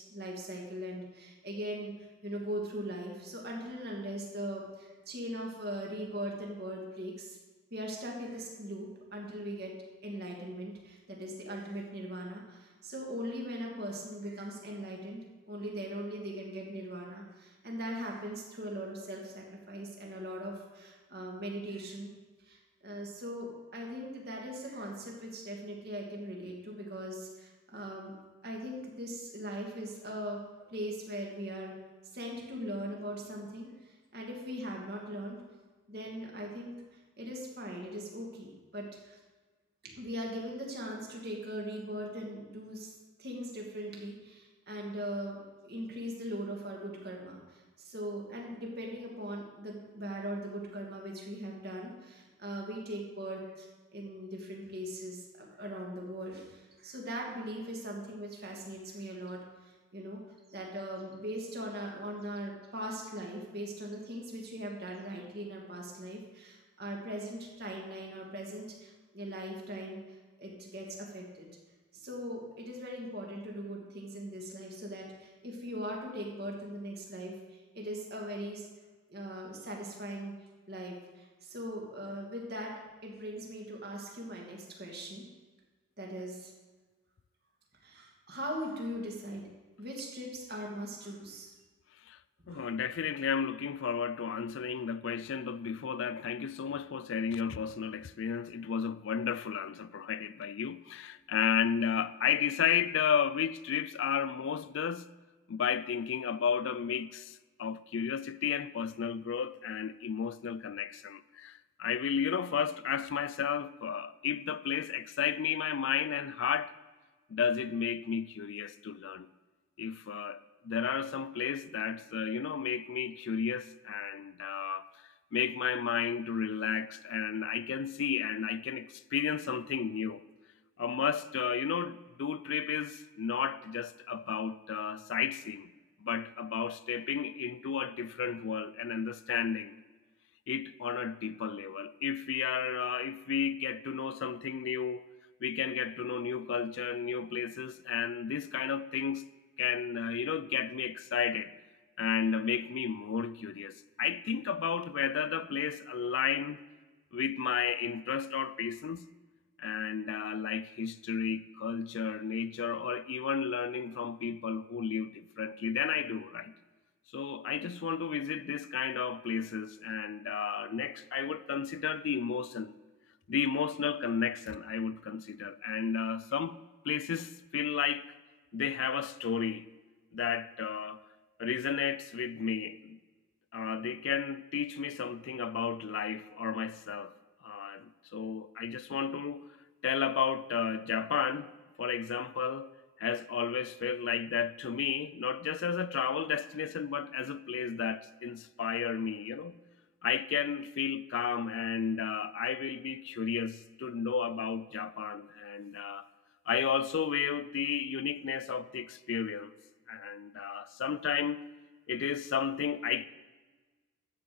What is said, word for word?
life cycle and again, you know, go through life. So until and unless the chain of uh, rebirth and birth breaks, we are stuck in this loop until we get enlightenment, that is the ultimate nirvana. So only when a person becomes enlightened, only then only they can get nirvana, and that happens through a lot of self-sacrifice and a lot of uh, meditation. Uh, so I think that, that is a concept which definitely I can relate to, because um, I think this life is a place where we are sent to learn about something, and if we have not learned, then I think it is fine, it is okay. But we are given the chance to take a rebirth and do s- things differently, and uh, increase the load of our good karma. So, and depending upon the bad or the good karma which we have done, uh, we take birth in different places a- around the world. So that belief is something which fascinates me a lot. You know that uh, based on our on our past life, based on the things which we have done rightly in our past life, our present timeline, our present uh, lifetime, it gets affected. So it is very important to do good things in this life, so that if you are to take birth in the next life, it is a very uh, satisfying life. So uh, with that, it brings me to ask you my next question, that is, how do you decide which trips are must do's? Uh, definitely, I'm looking forward to answering the question. But before that, thank you so much for sharing your personal experience. It was a wonderful answer provided by you. And uh, I decide uh, which trips are most does by thinking about a mix of curiosity and personal growth and emotional connection. I will, you know, first ask myself uh, if the place excite me, my mind and heart, does it make me curious to learn? If uh, there are some place that uh, you know make me curious and uh, make my mind to relax, and I can see and I can experience something new. A must, uh, you know do trip is not just about uh, sightseeing, but about stepping into a different world and understanding it on a deeper level. If we are uh, if we get to know something new, we can get to know new culture, new places, and this kind of things can uh, you know get me excited and make me more curious. I think about whether the place align with my interest or patience, and uh, like history, culture, nature, or even learning from people who live differently than I do, right? So I just want to visit this kind of places, and uh, next I would consider the emotion, the emotional connection. I would consider, and uh, some places feel like they have a story that uh, resonates with me. Uh, they can teach me something about life or myself. Uh, so I just want to tell about uh, Japan, for example, has always felt like that to me, not just as a travel destination, but as a place that inspire me. You know, I can feel calm, and uh, I will be curious to know about Japan, and uh, I also value the uniqueness of the experience, and uh, sometimes it is something I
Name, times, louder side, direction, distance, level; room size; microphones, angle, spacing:
voice 1, 0.0-1.9 2.2-7.4 7.7-9.7 10.0-22.1 22.4-28.1 28.4-30.4 30.7-31.7 32.1-35.4 35.9-39.2 39.8-42.9 43.2-53.7 53.9-60.2 60.5-71.5 71.9-77.3 77.7-78.7 79.1-80.3 80.7-85.2 86.0-86.5 87.8-89.4 89.8-91.5 92.5-92.7, equal, 50° right, 2.6 m, -40 dB
voice 2, 92.5-105.1 105.5-116.7 117.3-119.3 119.8-124.9 125.3-130.2 130.8-135.7 136.0-139.8 140.5-145.1 145.4-149.2 149.6-151.5 152.0-156.6 157.1-159.0 159.6-166.5 167.1-172.7 173.3-176.6 176.8-178.1 178.5-179.7 180.1-181.0 181.4-183.0 183.5-187.1 187.4-189.5 189.8-191.5 191.8-192.7 193.0-199.6 200.0-206.0 206.5-209.5 209.9-211.5 211.9-213.1, left 7 dB, 70° left, 0.4 m, -33 dB
12.5 x 5.3 x 7.9 m
head